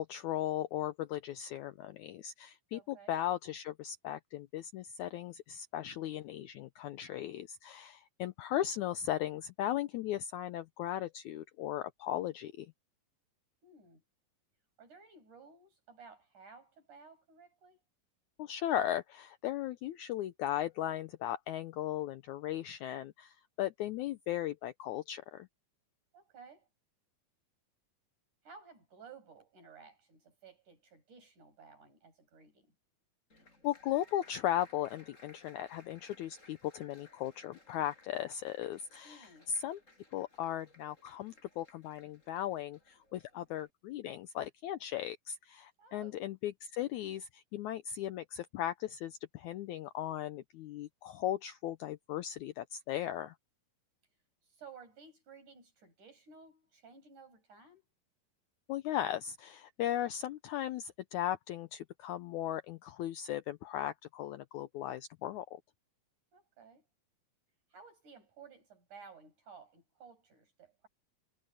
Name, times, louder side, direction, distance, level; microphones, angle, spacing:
voice 1, 0.0-12.7 18.4-25.5 33.6-39.8 40.1-53.3 58.7-65.6, left 12 dB, 90° left, 1.7 m, -37 dB
voice 2, 2.7-3.2 13.6-14.0 14.8-17.8 26.1-26.7 28.4-32.7 39.0-39.5 45.8-46.2 54.5-57.9 66.3-66.9 67.7-70.9, right 5 dB, 55° right, 9.4 m, -56 dB
Applause, 33.3-43.7, left 2 dB, 20° left, 7.3 m, -62 dB
omnidirectional pair, 4.2 m